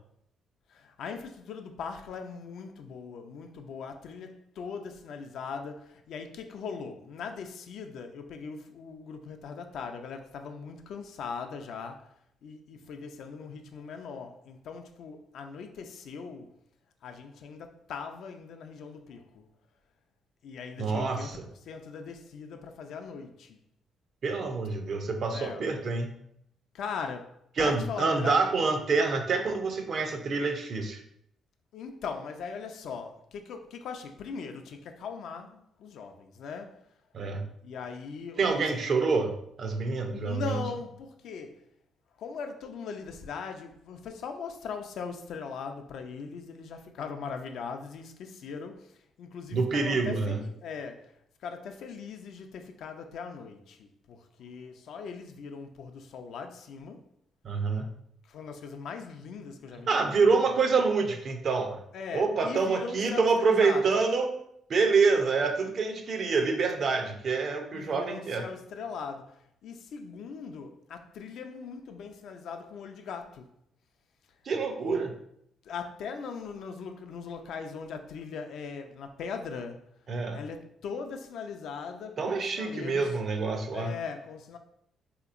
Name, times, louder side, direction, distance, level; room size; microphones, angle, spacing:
voice 1, 0.7-12.1 12.4-16.5 17.0-19.5 20.4-23.6 25.3-25.7 26.7-28.4 31.7-36.8 37.6-39.2 40.1-41.7 42.2-57.0 58.2-60.4 61.9-63.9 67.7-73.5 74.8-75.0 75.6-79.9 80.3-83.2 83.7-84.6, left 5 dB, 75° left, 0.4 m, -40 dB
voice 2, 20.8-21.5 24.2-26.1 27.6-31.0 37.1-37.5 38.4-39.3 39.6-40.4 49.5-50.4 57.4-57.9 59.9-61.8 62.1-64.4 64.7-68.5 74.5-75.1 80.1-80.4 82.2-83.9, right 4 dB, 55° right, 0.5 m, -27 dB
3.5 x 2.8 x 2.4 m
cardioid pair, 90°, 0 cm